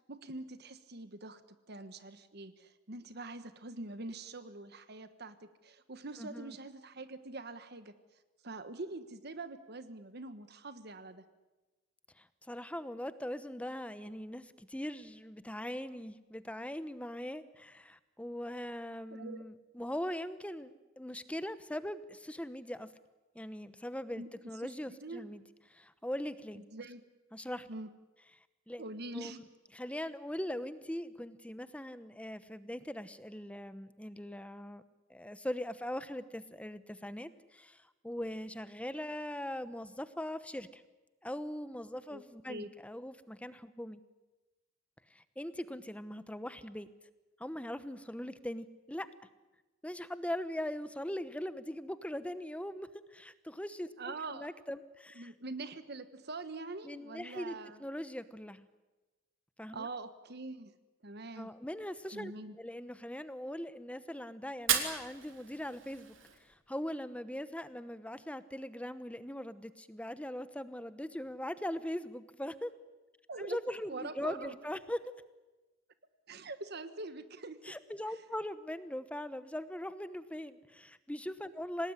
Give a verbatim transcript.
ممكن أنتِ تحسّي بضغط بتاع مش عارف إيه، إن أنتِ بقى عايزة توازني ما بين الشغل والحياة بتاعتِك، وفي نفس الوقت اهم. مش عايزة حاجة تيجي على حاجة، فقولي لي أنتِ إزاي بقى بتوازني ما بينهم وتحافظي على ده؟ بصراحة موضوع التوازن ده يعني ناس كتير بتعاني، بتعاني معاه، وآمم، وهو يمكن مشكلة بسبب السوشيال ميديا أصلًا، يعني بسبب إمم، التكنولوجيا السوشيال ميديا؟ والسوشيال ميديا. هاقول لِك ليه، إزاي؟ هاشرح لِك. إمم، قولي لي. لإنه خلّينا نقول لو أنتِ كنتِ مثلًا آآ في بداية العش ال آمم ال آآ سوري في أواخر التس التسعينات وشغّالة موظفة في شركة أو موظفة في أوكي. بنك أو في مكان حكومي، أنتِ كنتِ لمّا هتروّحي البيت هُم هيعرفوا يوصلوا لِك تاني؟ لأ، ما فيش حد هيعرف ي يوصل لِك غير لمّا تيجي بكرة تاني يوم تخشي الصبح آه، المكتب. من من ناحية الاتصال يعني من ناحية والّا التكنولوجيا كلّها، فاهمة؟ آه، أوكي، تمام، آه، منها السوشيال جميل. ميديا، لإنه خلّينا نقول الناس اللي عندها يعني أنا عندي مدير على فيسبوك، هو لمّا بيزهق لمّا بيبعت لي على التليجرام ويلاقيني ما رديتش، يبعت لي على الواتساب ما رديتش، فبيبعت لي على فيسبوك ف أنا مش عارفة أهرب من وراكِ وراه، الراجل ف مش هاسيبِك. مش عارفة أهرب منه فعلًا، مش عارفة أروح منه فين، بيشوف أنا online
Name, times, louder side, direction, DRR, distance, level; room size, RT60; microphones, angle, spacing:
voice 1, 0.1-1.4 1.7-7.9 8.4-11.2 19.1-19.4 24.2-24.3 25.0-25.2 26.7-27.0 27.7-27.9 28.8-29.4 42.1-42.2 42.5-42.7 54.0-54.5 55.2-57.8 59.7-60.7 61.0-61.5 62.1-62.5 73.3-73.6 73.9-74.5 76.3-77.6, right 2 dB, 55° right, 11 dB, 1.3 m, -44 dB
voice 2, 6.2-6.6 12.2-22.9 23.3-25.4 25.7-26.6 27.3-27.7 28.7-28.8 29.1-29.5 29.7-34.8 35.1-40.8 41.2-44.0 45.1-46.9 47.4-49.1 49.8-55.3 56.8-58.7 59.6-59.9 61.3-62.3 62.6-66.1 66.4-72.8 73.4-75.1 77.6-81.9, left 1 dB, 5° left, 13 dB, 1.0 m, -41 dB
Fire, 64.5-66.5, right 8 dB, 75° right, 3.3 m, -35 dB
26.0 x 19.0 x 9.9 m, 1.2 s
head